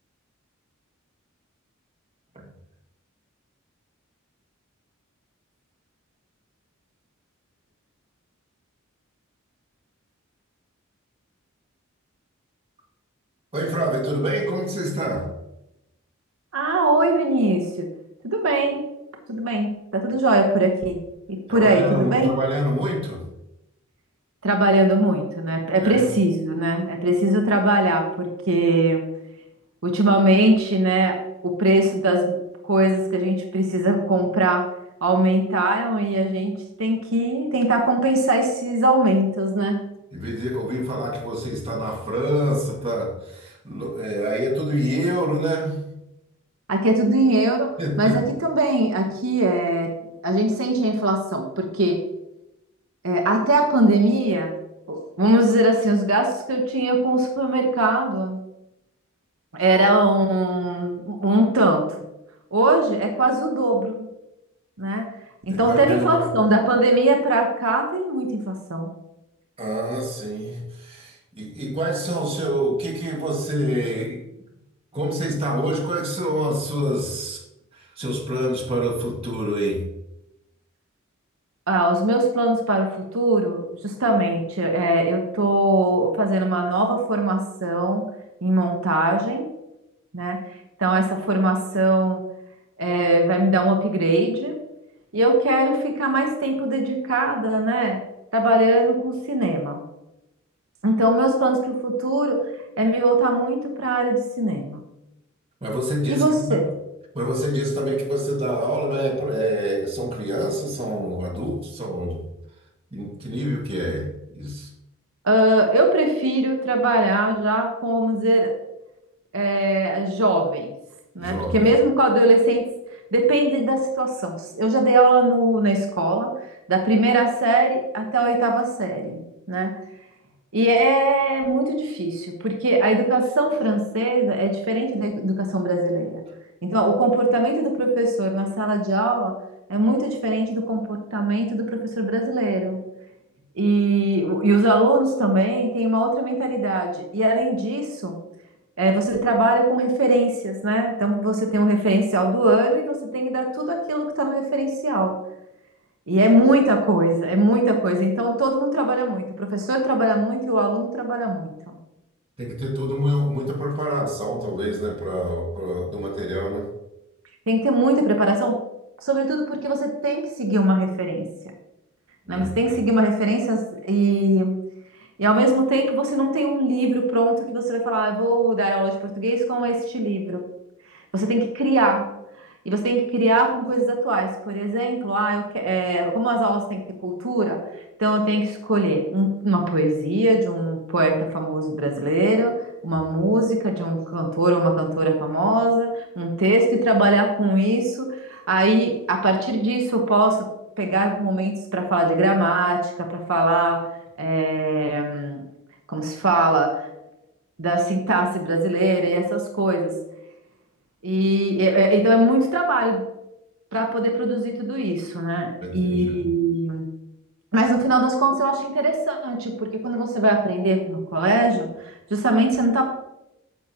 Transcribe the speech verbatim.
Oi, Flávia, tudo bem? Como que você está? Ah, oi, Vinícius. Tudo bem? Tudo bem. Tá tudo jóia por aqui. E por aí, tudo Trabalhando, bem? trabalhando muito? Trabalhando muito, né? É É, preciso, né? É preciso trabalhar, porque ultimamente, né, o preço das coisas que a gente precisa comprar aumentaram e a gente tem que tentar compensar esses aumentos, né? de vez em- ouvi falar que você está na França, tá, no- é, aí é tudo em euro, né? Aqui é tudo em euro, mas aqui também, aqui é, a gente sente a inflação, porque é, até a pandemia, vamos dizer assim, os gastos que eu tinha com o supermercado eram um, um tanto. Hoje é quase o dobro, né? Você Então vai teve vendo inflação. Da uma. pandemia para cá teve muita inflação. Ah, sim. E, e quais são os seus. O que que você. Como você está hoje? Quais são as suas seus planos para o futuro aí? Ah, os meus planos para o futuro, justamente, é, eu estou fazendo uma nova formação em montagem, né? Então, essa formação é, vai me dar um upgrade e eu quero ficar mais tempo dedicada, né, trabalhando com cinema. Então, meus planos para o futuro é me voltar muito para a área de cinema. Mas você E disse, você? mas você disse também que você dá aula, né? É, são crianças, são adultos, são. Em que nível que é isso? Ah, eu prefiro trabalhar já com, vamos dizer, é, jovens, né? Porque Jovens. mesmo com adolescentes, depende da situação. Eu já dei aula no- na escola, da primeira série até a oitava série, né? E é muito difícil, porque a educação francesa é diferente da educação brasileira. Então, o comportamento do professor na sala de aula é muito diferente do comportamento do professor brasileiro. E, e os alunos também têm uma outra mentalidade. E, além disso, é, você trabalha com referências, né? Então, você tem um referencial do ano e você tem que dar tudo aquilo que está no referencial. E é muita coisa, é muita coisa. Então, todo mundo trabalha muito. O professor trabalha muito e o aluno trabalha muito. Tem que ter tudo mu- muita preparação, talvez, né, para do material, né? Tem que ter muita preparação, sobretudo porque você tem que seguir uma referência, né? Você tem que seguir uma referência e, e ao mesmo tempo você não tem um livro pronto que você vai falar, ah, eu vou dar aula de português com este livro. Você tem que criar. E você tem que criar com coisas atuais. Por exemplo, ah, eu que- é, como as aulas têm que ter cultura, então eu tenho que escolher um- uma poesia de um poeta famoso brasileiro, uma música de um cantor ou uma cantora famosa, um texto e trabalhar com isso. Aí, a partir disso, eu posso pegar momentos para falar de gramática, para falar, é, como se fala, da sintaxe brasileira e essas coisas. E é- é- então é muito trabalho para poder produzir tudo isso, né? Entendi. E mas no final das contas eu acho interessante, porque quando você vai aprender no colégio, justamente você não está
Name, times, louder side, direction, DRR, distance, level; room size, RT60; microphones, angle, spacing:
voice 1, 13.5-15.3 21.5-23.3 25.8-26.1 40.1-45.8 47.8-48.2 65.5-66.3 69.6-74.2 74.9-77.4 77.7-79.9 105.6-106.6 107.1-112.2 112.9-114.7 121.2-121.7 162.4-166.7 172.3-172.7 215.6-216.2, equal, 25° right, -2 dB, 1.9 m, -26 dB
voice 2, 16.5-17.9 18.2-18.9 19.3-21.0 21.3-22.3 24.4-29.0 29.8-31.2 31.4-32.4 32.6-34.7 35.0-39.8 46.7-47.7 48.0-49.9 50.2-52.0 53.0-54.5 54.9-58.4 59.5-61.8 62.5-64.1 64.8-65.1 65.5-68.9 81.7-88.1 88.4-89.5 90.1-90.4 90.8-92.2 92.8-94.6 95.1-98.0 98.3-99.8 100.8-102.4 102.8-104.8 106.1-106.7 115.2-118.5 119.3-120.7 121.1-122.7 123.1-126.3 126.7-129.2 129.5-129.7 130.5-136.2 136.6-139.3 139.7-142.8 143.6-148.2 148.8-155.1 156.1-161.5 167.5-168.6 169.0-171.2 172.3-174.5 175.2-180.4 181.1-182.0 182.6-187.6 188.0-192.5 192.8-200.4 200.8-203.8 204.2-205.4 205.9-206.8 207.6-209.9 211.0-213.0 213.7-216.9 217.5-221.7 222.1-222.8, right 1 dB, 75° right, 3 dB, 1.1 m, -21 dB
10.0 x 7.0 x 2.9 m, 0.87 s
head